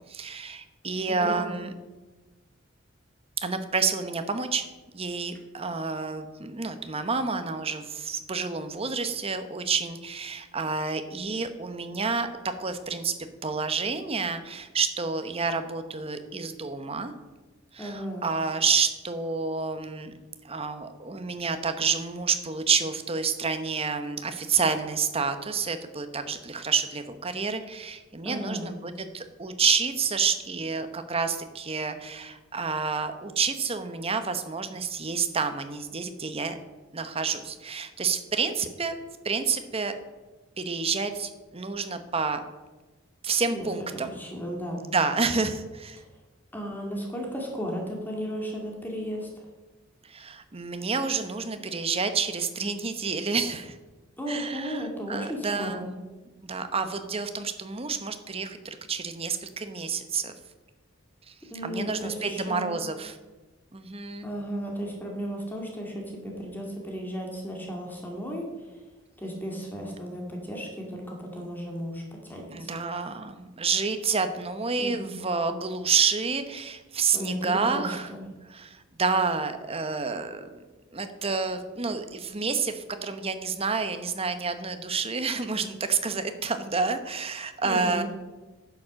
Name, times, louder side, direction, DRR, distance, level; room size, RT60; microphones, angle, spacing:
voice 1, 0.0-1.7 3.4-4.7 4.9-13.1 13.4-17.1 17.7-20.1 20.4-36.6 36.9-39.0 39.2-39.9 40.6-42.4 43.2-44.1 44.8-46.0 50.0-53.8 54.3-55.9 56.4-60.3 61.3-61.4 61.6-63.2 63.7-64.3 72.5-78.1 78.5-80.4 80.9-88.0, right 5 dB, 30° right, 9 dB, 1.0 m, -29 dB
voice 2, 1.1-1.6 17.8-18.3 28.2-28.7 43.5-44.8 46.5-49.3 54.2-55.9 61.5-62.8 64.2-68.8 69.2-72.7 74.8-75.2 77.1-78.2 87.6-88.0, equal, 10° left, -1 dB, 2.1 m, -35 dB
11.0 x 7.5 x 6.4 m, 1.2 s
head